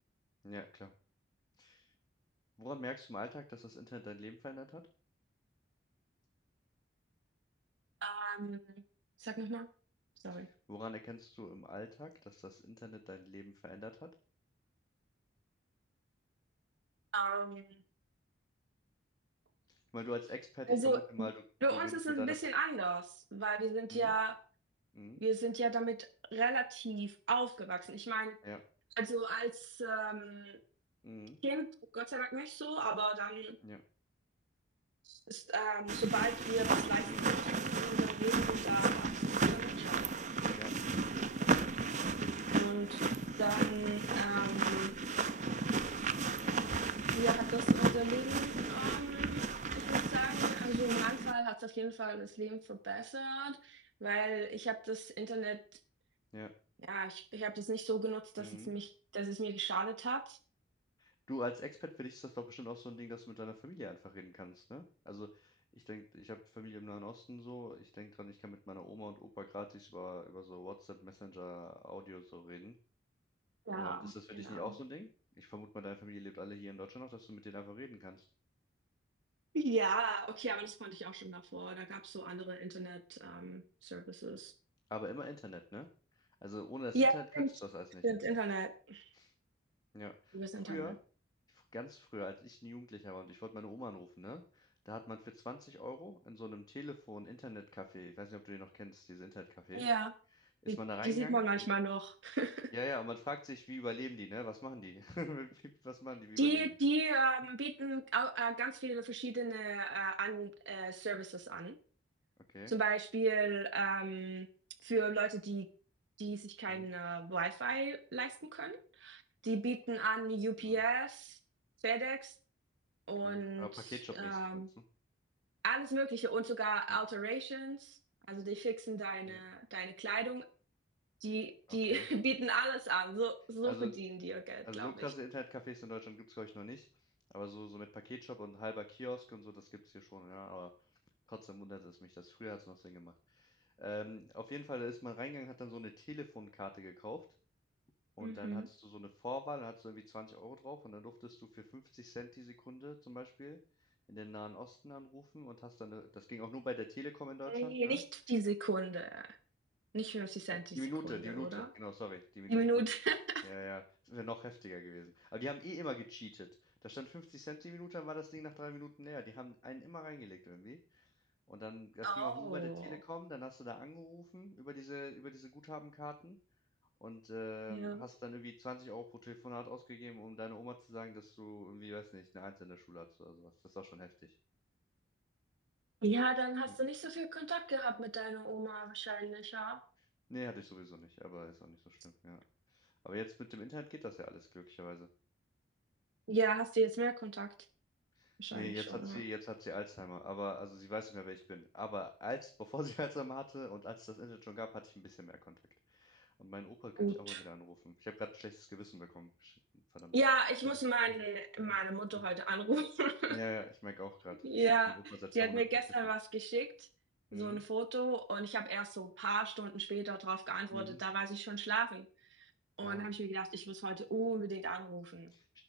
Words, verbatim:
Ja, klar. Woran merkst du im Alltag, dass das Internet dein Leben verändert hat? Ähm, Sag nochmal. Sorry. Woran erkennst du im Alltag, dass das Internet dein Leben verändert hat? Ähm, Weil du als Expert, ich also vermute mal, du, für du uns ist würdest es mir ein da das. bisschen anders, weil wir sind Mhm. ja Mhm. wir sind ja damit relativ aufgewachsen. Ich meine, Ja. also als, ähm, Mhm. Kind Gott sei Dank nicht so, aber dann Ja. ist, ähm, sobald wir was leisten konnten in unserem Leben, da war's Internet. Ja. Und dann, ähm ja, hat das unser Leben, ähm, ich würde sagen, also in meinem Fall hat es auf jeden Fall das Leben verbessert, weil ich habe das Internet, Ja. ja, ich ich habe das nicht so genutzt, dass es Mhm. mich dass es mir geschadet hat. Du, als Expert, für dich ist das doch bestimmt auch so ein Ding, dass du mit deiner Familie einfach reden kannst, ne? Also, ich denke, ich habe Familie im Nahen Osten so. Ich denke dran, ich kann mit meiner Oma und Opa gratis über über so WhatsApp, Messenger, Audio so reden. Und ist Ja, das für dich nicht auch genau. so ein Ding? Ich vermute mal, deine Familie lebt alle hier in Deutschland noch, dass du mit denen einfach reden kannst. Ja, okay, aber das konnte ich auch schon davor. Da gab's so andere Internet, ähm, Services. Aber immer Internet, ne? Also, ohne das Ja, Internet stimmt, könntest du das alles nicht. stimmt, Internet. Ja. Übers Früher, Internet. f ganz früher, als ich 'n Jugendlicher war und ich wollte meine Oma anrufen, ne? Da hat man für zwanzig Euro in so 'nem Telefon-Internetcafé, ich weiß nicht, ob du die noch kennst, diese Internetcafés, Ja, ist man die da die sieht man reingegangen und manchmal noch. ja, ja, und man fragt sich: „Wie überleben die, ne? Was machen die? Wie was machen die? Wie überleben Die die?“ die, ähm, bieten au äh, ganz viele verschiedene, äh, an äh, Services an. Okay. Zum Beispiel, ähm, für Leute, die die sich Mhm. kein, äh, Wi-Fi leisten können. Die bieten an Ah, U P S, FedEx okay. Aber und, Paketshop-mäßig ähm, meinst du? alles Mögliche und sogar Ja, Alterations. Also, die fixen ja, deine deine Kleidung. Die die okay. bieten alles an. So so Also verdienen die ihr Geld, also so glaube ich. krasse Internetcafés in Deutschland gibt's, glaube ich, noch nicht. Aber so so mit Paketshop und halber Kiosk und so, das gibt's hier schon, ja, aber trotzdem wundert es mich, das früher hat's noch Sinn gemacht. Ähm, auf jeden Fall ist man reingegangen, hat dann so eine Telefonkarte gekauft und dann Mhm. hattest du so eine Vorwahl, dann hattest du irgendwie zwanzig Euro drauf und dann durftest du für fünfzig Cent die Sekunde zum Beispiel in den Nahen Osten anrufen und hast dann 'ne das ging auch nur bei der Telekom in Deutschland, Ne, ne? nicht die Sekunde. Nicht fünfzig Äh, Cent die die Minute, die Sekunde, Minute, oder? genau, sorry, die Die Minute. Minute. Ja, ja, das wäre noch heftiger gewesen. Aber die haben eh immer gecheatet. Da stand fünfzig Cent die Minute, dann war das Ding nach drei Minuten leer. Die haben einen immer reingelegt irgendwie. Und dann, das ging auch nur bei der Oh, Telekom, dann hast du da angerufen über diese, über diese Guthabenkarten und ähm, ja. hast dann irgendwie zwanzig Euro pro Telefonat ausgegeben, um deiner Oma zu sagen, dass du irgendwie, weiß nicht, eine Eins in der Schule hattest oder sowas. Das war schon heftig. Ja, dann hast du nicht so viel Kontakt gehabt mit deiner Oma wahrscheinlich, ja? Nee, hatte ich sowieso nicht, aber ist auch nicht so schlimm, ja. Aber jetzt mit dem Internet geht das ja alles glücklicherweise. Ja, hast du jetzt mehr Kontakt? Ne, Wahrscheinlich jetzt hat schon, ja. sie jetzt hat sie Alzheimer, aber also, sie weiß nicht mehr, wer ich bin. Aber als bevor sie Alzheimer hatte und als es das Internet schon gab, hatte ich 'n bisschen mehr Kontakt. Und meinen Opa könnte ich auch mal Gut. wieder anrufen. Ich habe grad 'n schlechtes Gewissen bekommen. Sch verdammt. Ja, ich muss meine meine Mutter heute anrufen. Ja, ja, ich merke auch grad. Ich habe meinen Ja, Opa seit sie zwei hat mir Monaten nicht gestern gesehen. was geschickt, so 'n Mhm. Foto, und ich habe erst so paar Stunden später drauf geantwortet, Mhm. da war sie schon schlafen. Und dann habe Ah. ich mir gedacht, ich muss heute unbedingt anrufen.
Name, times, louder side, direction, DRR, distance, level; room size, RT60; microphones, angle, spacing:
voice 1, 0.4-0.9 1.6-1.9 2.6-4.8 10.3-14.1 19.7-21.3 21.7-22.4 23.9-24.1 24.9-25.2 26.3-26.4 28.4-28.6 31.0-31.4 33.6-33.8 37.0-37.3 40.5-40.7 46.3-46.5 56.3-56.5 58.4-58.7 61.0-72.8 73.7-75.1 75.4-78.3 84.9-85.9 86.2-88.1 89.1-89.3 89.9-91.0 91.5-99.9 100.6-101.7 102.7-106.7 112.5-112.7 116.6-116.9 120.6-120.8 123.2-124.6 126.9-127.0 129.3-129.4 131.7-132.1 133.7-133.9 134.6-141.0 141.3-147.3 148.2-158.0 160.5-162.7 163.4-176.4 177.0-184.4 190.3-192.4 192.7-195.1 198.1-205.5 205.9-209.6 209.9-210.1 212.1-212.2 213.3-214.4 214.9-215.6 217.3-217.6 220.7-221.0 222.8-223.1 225.3-225.6, left 1 dB, 20° left, 7 dB, 1.0 m, -46 dB
voice 2, 8.0-8.6 9.2-9.7 10.2-10.5 17.1-17.7 20.7-21.3 21.6-24.4 25.2-28.4 29.0-30.6 31.4-31.7 31.9-33.6 35.0-40.1 42.5-43.0 43.4-44.9 47.1-55.6 56.9-60.4 73.7-74.7 79.5-84.5 86.9-87.5 88.0-89.0 90.3-90.9 99.7-100.1 100.7-100.8 101.0-102.7 106.4-111.8 112.7-114.5 114.8-115.7 116.2-121.4 121.8-122.3 123.1-124.7 125.6-128.0 128.3-130.5 131.2-135.0 148.2-148.7 157.5-159.4 159.9-160.8 161.0-161.7 162.5-163.5 172.0-172.9 177.7-178.0 186.0-189.8 196.3-197.5 198.4-199.2 207.0-207.4 210.1-213.4 214.4-216.9 217.3-222.1 222.4-222.5 222.8-225.3, right 3 dB, 80° right, 9 dB, 1.1 m, -36 dB
sound 1, 35.9-51.3, right 3 dB, 40° right, 0.8 m, -34 dB
17.5 x 7.0 x 6.3 m, 0.40 s
head